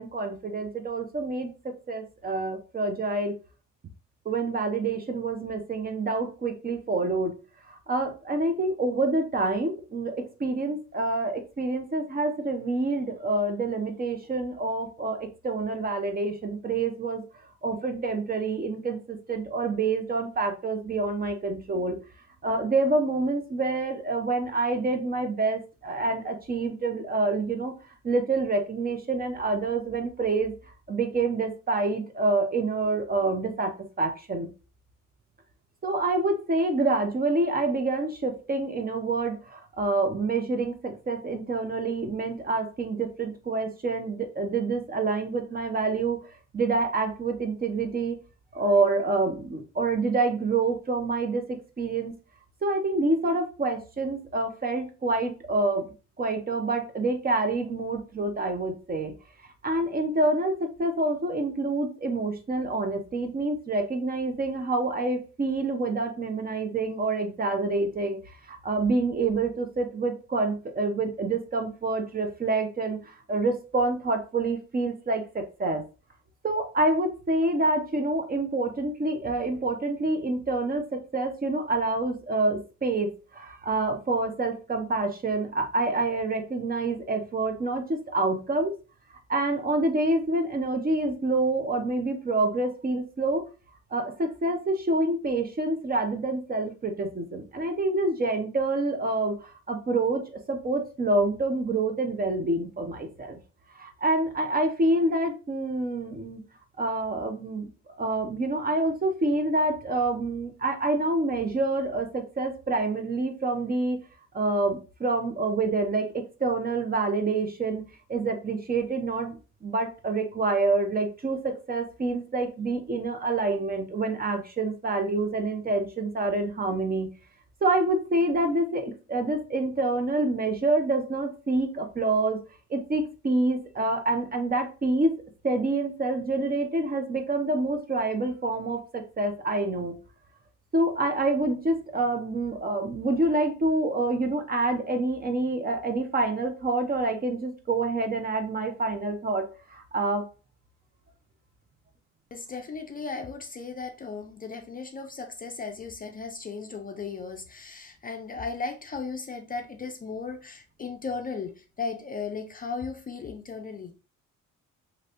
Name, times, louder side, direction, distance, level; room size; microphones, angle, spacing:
voice 1, 0.0-1.5 1.9-3.3 4.3-7.4 7.7-17.2 17.6-22.0 22.4-27.7 28.0-30.5 30.9-34.5 35.8-46.2 46.5-48.2 48.5-52.1 52.6-55.9 56.2-59.1 59.6-75.8 76.4-88.8 89.3-93.5 93.9-103.4 103.7-106.4 106.8-107.7 108.0-114.0 114.3-117.8 118.1-127.1 127.6-132.4 132.7-135.2 135.4-140.0 140.7-150.2, right 2 dB, 30° right, 0.7 m, -27 dB
voice 2, 152.3-163.9, left 4 dB, 30° left, 0.4 m, -36 dB
3.1 x 2.6 x 2.8 m
cardioid pair, 90°, 30 cm